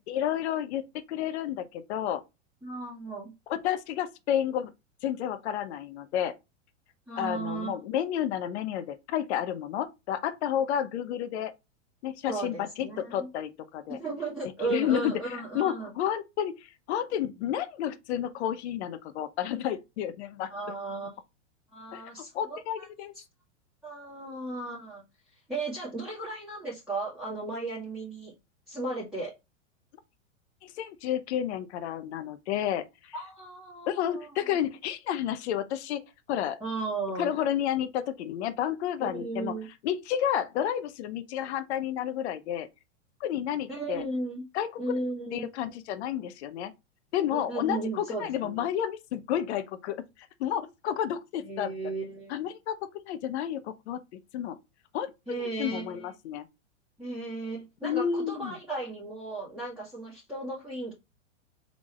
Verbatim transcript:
いろいろ言ってくれるんだけど、うん、私がスペイン語全然わからないので、あのもうメニューならメニューで書いてあるものがあった方が Google で、ね、写真パチッと撮ったりとかでできるので、もう本当に本当に何が普通のコーヒーなのかがわからないっていうね。まあ、あお手紙です。あえー、じゃあどれぐらいなんですか、あのマイアミに住まれて。にせんじゅうきゅうねんからなので、うん、だからね、変な話、私ほらカリフォルニアに行った時にね、バンクーバーに行っても、うん、道がドライブする道が反対になるぐらいで、特に何って、うん、外国っていう感じじゃないんですよね。でも、うん、同じ国内でもマイアミすっごい外国。もうここどこですかって、アメリカ国内じゃないよここっていつも本当にいつも思いますね。へえ、なんか言葉以外にも、なんかその人の雰囲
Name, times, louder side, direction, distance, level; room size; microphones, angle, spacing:
voice 1, 0.1-2.2 3.5-4.7 5.0-6.4 7.2-11.5 12.0-14.0 14.7-15.2 15.5-20.5 21.9-22.0 22.3-23.1 30.6-33.1 33.9-36.0 36.3-36.6 37.2-39.5 39.8-42.7 43.2-44.0 44.5-45.0 45.3-46.7 47.1-50.0 50.4-51.7 52.3-54.0 54.3-54.6 54.9-55.1 55.4-56.4 57.8-58.5, left 10 dB, 60° left, 0.8 m, -31 dB
voice 2, 2.6-3.3 7.1-7.8 12.3-13.3 14.0-15.9 20.5-21.2 21.7-22.9 23.1-23.2 23.8-25.0 25.5-28.3 28.7-29.3 33.1-34.6 36.6-37.4 39.0-39.7 43.7-44.5 44.8-45.5 47.3-48.7 51.4-52.4 55.3-56.0 57.0-60.9, right 3 dB, ahead, 1.8 m, -35 dB
3.8 x 3.7 x 3.0 m
hypercardioid pair, 145°, 38 cm